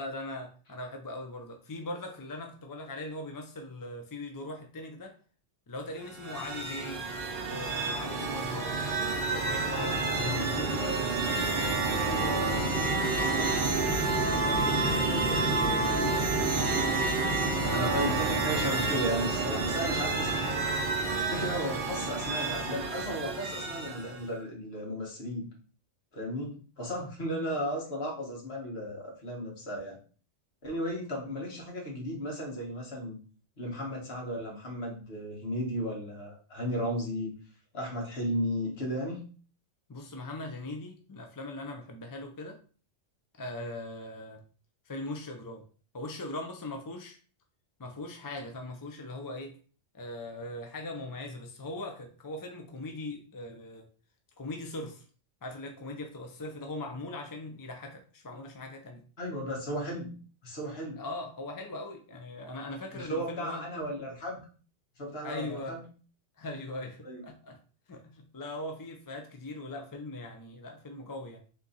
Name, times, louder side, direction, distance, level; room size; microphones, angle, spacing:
voice 1, 0.0-5.1 5.7-7.1 7.5-8.8 9.2-13.5 14.4-16.3 39.9-42.6 43.4-44.4 44.9-45.6 45.9-47.2 47.8-49.6 49.9-53.9 54.4-55.0 55.4-59.0 61.0-63.6 65.2-65.8 66.4-67.6 67.9-71.4, left 2 dB, 25° left, 0.4 m, -40 dB
sound 1, 6.1-24.2, right 3 dB, 50° right, 0.9 m, -29 dB
voice 2, 10.1-10.5 17.7-20.6 21.3-25.5 26.1-30.0 30.6-33.2 33.6-37.3 37.7-39.2 59.2-60.1 60.4-61.0 62.9-64.4 65.0-65.8 67.0-67.2, equal, 60° left, 1.6 m, -34 dB
3.6 x 2.9 x 3.9 m
omnidirectional pair, 1.2 m